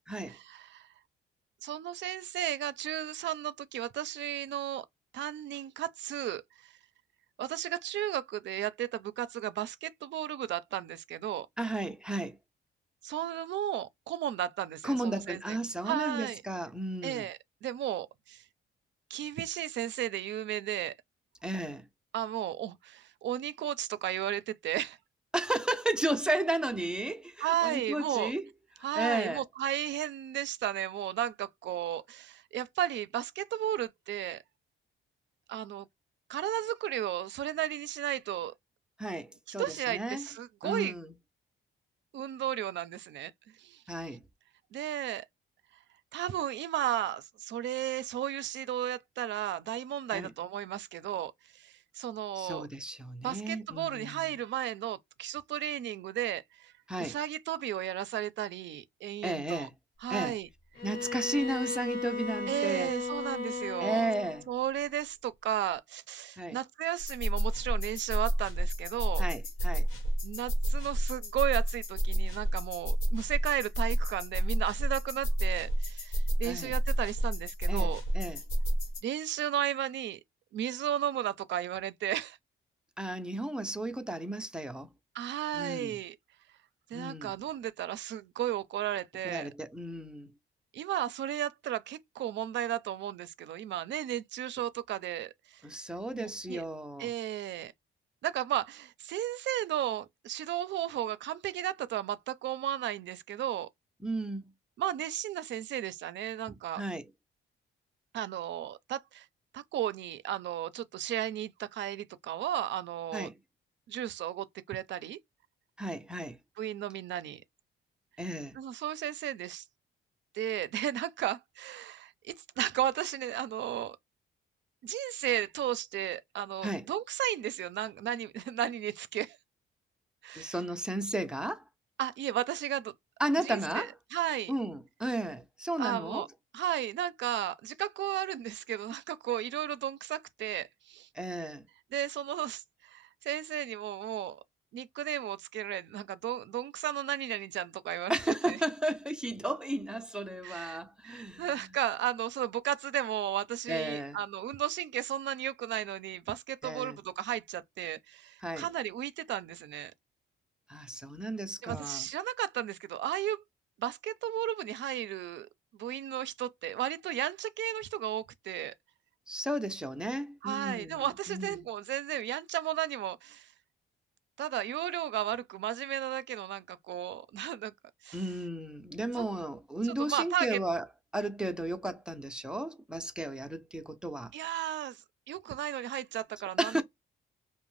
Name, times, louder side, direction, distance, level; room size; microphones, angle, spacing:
voice 1, 0.3-0.9 1.6-4.8 5.1-6.7 7.4-11.5 13.0-15.6 15.8-16.4 17.0-18.4 19.1-20.9 22.1-25.0 27.4-28.3 28.8-34.4 35.5-35.9 36.3-38.5 39.6-40.9 42.1-43.3 43.6-43.8 44.7-45.2 46.1-51.3 51.6-52.7 53.2-56.7 57.0-59.7 60.0-60.5 62.5-64.1 64.5-69.2 70.2-78.0 79.0-80.2 80.5-82.4 85.1-86.2 86.9-89.5 90.7-95.6 96.1-96.6 97.0-97.7 98.2-103.7 104.8-106.8 108.1-109.3 109.5-113.3 113.9-115.2 116.6-117.4 118.6-119.6 120.3-124.0 124.8-129.4 130.2-130.5 132.0-132.9 133.4-133.9 134.1-134.5 135.8-136.3 136.5-141.1 141.9-144.4 144.7-148.2 148.5-148.6 150.4-159.9 161.6-163.4 163.8-168.7 170.4-173.5 174.4-177.7 178.0-178.2 179.2-179.3 180.0-180.6 184.3-185.0 185.3-186.8, right 12 dB, 65° right, 0.5 m, -34 dB
voice 2, 11.6-12.4 14.8-17.3 21.4-21.9 25.3-28.4 28.9-29.4 39.0-40.3 40.6-41.1 43.9-44.2 50.1-50.3 52.3-54.3 56.9-57.2 59.2-59.7 60.1-60.4 60.8-62.9 63.8-64.5 66.4-66.6 69.2-69.9 76.4-76.7 77.7-78.4 83.0-84.9 85.5-86.0 86.9-87.3 89.2-90.3 95.6-97.1 104.0-104.5 106.5-107.1 113.1-113.4 115.8-116.4 118.2-118.6 126.6-126.9 130.3-131.6 133.2-133.9 134.5-136.3 141.1-141.7 148.1-151.8 153.7-154.2 156.6-157.0 158.4-158.7 160.7-162.1 169.3-171.6 178.1-180.8 181.1-184.3 186.6-186.8, right 1 dB, 5° right, 0.5 m, -34 dB
Bowed string instrument, 60.7-64.5, left 4 dB, 45° left, 1.0 m, -36 dB
sound 1, 67.0-79.0, right 1 dB, 90° left, 1.0 m, -30 dB
2.5 x 2.1 x 3.1 m
cardioid pair, 90°, 20 cm